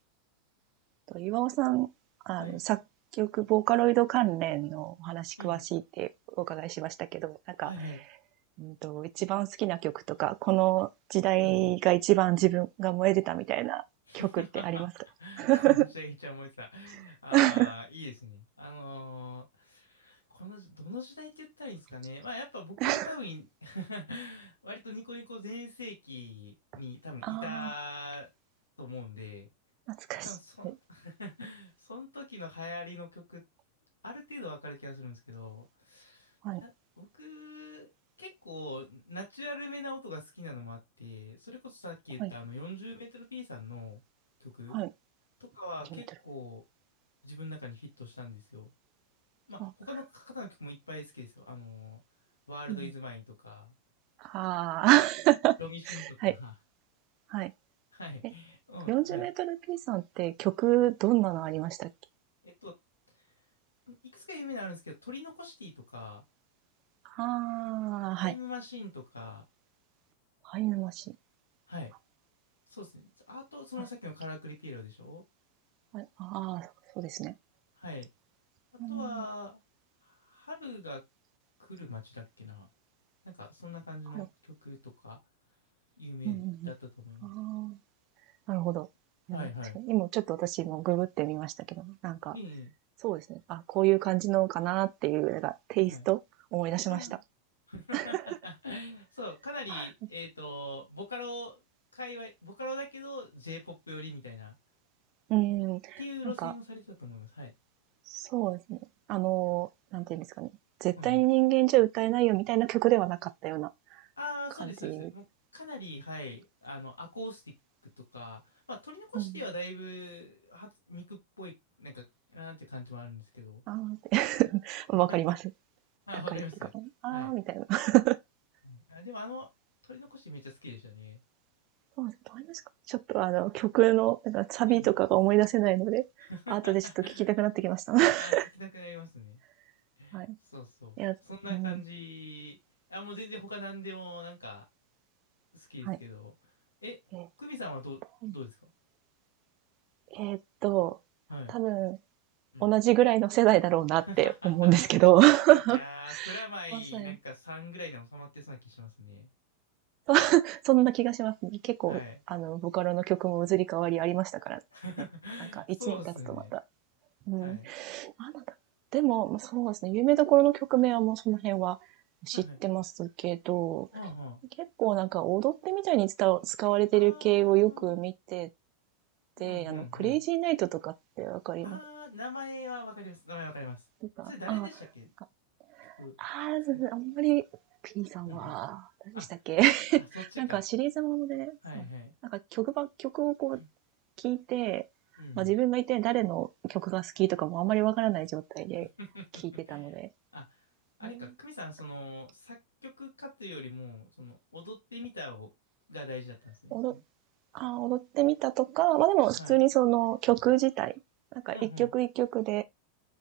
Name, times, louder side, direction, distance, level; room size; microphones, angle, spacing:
voice 1, 1.1-1.9 2.3-2.8 3.1-6.1 6.4-7.7 8.6-13.8 14.3-14.9 15.4-15.9 17.3-17.7 22.8-23.1 27.2-27.7 29.9-30.3 30.6-30.8 36.4-36.6 42.2-42.3 44.7-44.9 45.9-46.0 49.6-49.7 52.7-52.9 54.2-55.6 55.9-56.3 57.3-57.5 58.2-58.3 58.9-61.9 67.1-68.3 70.4-71.1 75.9-76.7 77.0-77.3 78.8-79.2 84.1-84.3 86.2-86.7 87.2-87.8 88.5-88.9 89.3-89.5 89.7-92.4 93.0-96.2 96.5-97.2 97.9-98.2 99.7-99.8 105.3-106.0 106.2-106.5 108.1-108.8 109.1-110.5 110.8-113.7 114.6-115.1 119.1-119.4 123.7-125.4 126.3-126.4 126.7-128.2 132.0-132.6 132.9-136.0 136.5-136.8 137.2-138.5 140.1-140.4 141.0-141.2 141.5-141.8 145.9-146.0 147.1-147.2 148.2-148.3 150.1-151.0 151.5-152.0 152.6-155.8 156.1-156.4 156.7-157.2 160.1-162.0 162.3-164.6 165.6-166.0 166.5-166.6 167.3-168.4 168.9-171.8 172.2-173.9 174.8-178.5 179.4-181.8 184.2-184.7 185.8-185.9 186.2-187.4 187.8-190.1 190.4-191.8 192.2-193.6 194.2-194.8 195.3-198.9 199.7-200.1 201.0-201.3 206.7-207.0 207.5-210.9 211.3-212.6, right 19 dB, 40° right, 0.4 m, -27 dB
voice 2, 7.6-8.0 11.4-11.7 14.1-14.8 15.2-28.3 28.8-29.5 30.2-33.4 34.0-36.3 36.6-36.7 37.0-37.9 38.2-44.0 44.4-44.8 45.4-46.6 47.2-48.7 49.5-52.0 52.5-53.7 55.6-56.5 57.9-59.3 62.4-62.8 63.9-66.2 68.2-69.4 71.7-71.9 72.7-73.0 73.3-75.2 77.8-78.1 78.9-79.6 80.0-81.0 81.6-82.7 83.2-85.2 86.0-87.3 89.3-89.8 92.3-92.7 95.9-96.0 96.9-97.2 97.7-101.6 101.9-104.5 106.0-107.5 111.0-111.2 114.2-115.3 115.5-117.5 118.1-118.4 118.7-122.1 122.3-123.6 125.1-125.3 126.1-126.7 127.1-127.3 128.6-129.5 129.9-131.2 134.7-134.9 136.3-137.3 138.2-139.4 140.0-140.2 140.5-142.6 142.9-144.6 145.5-146.3 146.8-147.0 147.4-148.0 148.3-148.7 151.3-151.6 152.5-152.7 154.1-154.5 155.2-155.4 155.7-159.3 161.9-162.2 164.7-166.5 167.4-167.7 172.3-172.6 173.9-174.4 176.9-178.0 179.4-180.2 181.6-183.8 184.2-185.1 186.0-186.1 188.3-188.6 189.1-189.3 189.9-190.6 191.6-192.1 193.5-193.7 195.2-195.5 198.8-200.0 200.3-200.5 201.0-205.5 205.9-207.0 209.4-209.6 211.5-211.9, left 1 dB, 75° left, 1.3 m, -42 dB
4.8 x 2.7 x 3.0 m
figure-of-eight pair, 90°, 0 cm